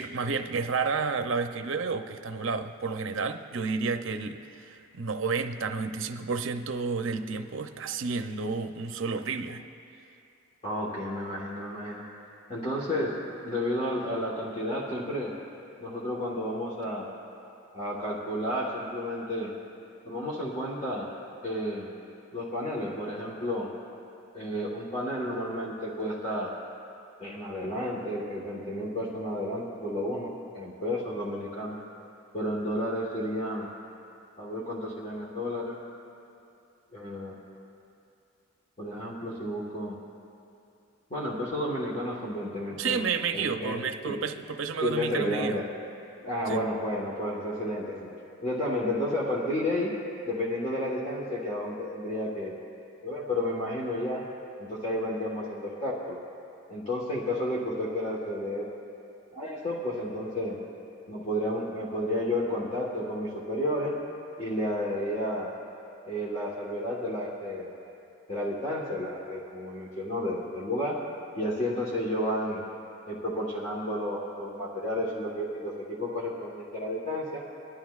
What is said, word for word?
Más bien, es rara la vez que llueve o que está nublado. Por lo general, yo diría que el noventa a noventa y cinco por ciento del tiempo está haciendo un sol horrible. Ah, ok, me imagino, me imagino. Entonces, debido a, a la cantidad, siempre nosotros cuando vamos a, a calcular, simplemente tomamos en cuenta eh, los paneles. Por ejemplo, eh, un panel normalmente puede estar en adelante, que veinte mil pesos en adelante, solo uno, en pesos dominicanos, pero en dólares serían, a ver cuántos serían en dólares. Eh, por ejemplo, si busco. Bueno, en pesos dominicanos son veinte mil Sí, pesos. me, me guío, por, me- por peso, por peso Sí, dominicano pesos me guío. grandes. Ah, Sí. bueno, bueno, pues excelente. Exactamente. Entonces, a partir de ahí, dependiendo de la distancia que a dónde tendría que ver, pero me imagino ya, entonces ahí vendríamos haciendo el cálculo. Entonces, en caso de que usted quiera acceder a esto, pues entonces no podríamos, me podría yo en contacto con mis superiores y le haría eh, la salvedad de la, de, de la distancia, la, de- como mencionó, del, del lugar, y así entonces ellos van eh, proporcionando los, los materiales y los, los equipos correspondientes a la distancia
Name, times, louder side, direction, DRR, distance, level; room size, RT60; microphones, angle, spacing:
voice 1, 0.0-9.6 42.7-45.6 46.5-46.6, right 4 dB, 65° right, 8 dB, 0.6 m, -31 dB
voice 2, 10.6-12.0 12.5-13.1 13.4-15.3 15.8-17.1 17.7-19.5 20.0-21.1 21.4-21.9 22.3-23.7 24.3-26.5 27.2-31.8 32.3-33.7 34.4-35.7 36.9-37.3 38.8-39.9 41.1-43.0 43.3-43.8 44.0-44.2 44.8-45.6 46.2-48.1 48.4-49.9 50.3-52.6 53.0-54.2 54.6-56.2 56.7-58.7 59.3-60.6 61.1-63.9 64.4-65.5 66.0-67.7 68.3-70.9 71.3-72.6 73.1-77.4, left 1 dB, 30° left, -6 dB, 1.4 m, -31 dB
23.5 x 11.5 x 2.4 m, 2.6 s
head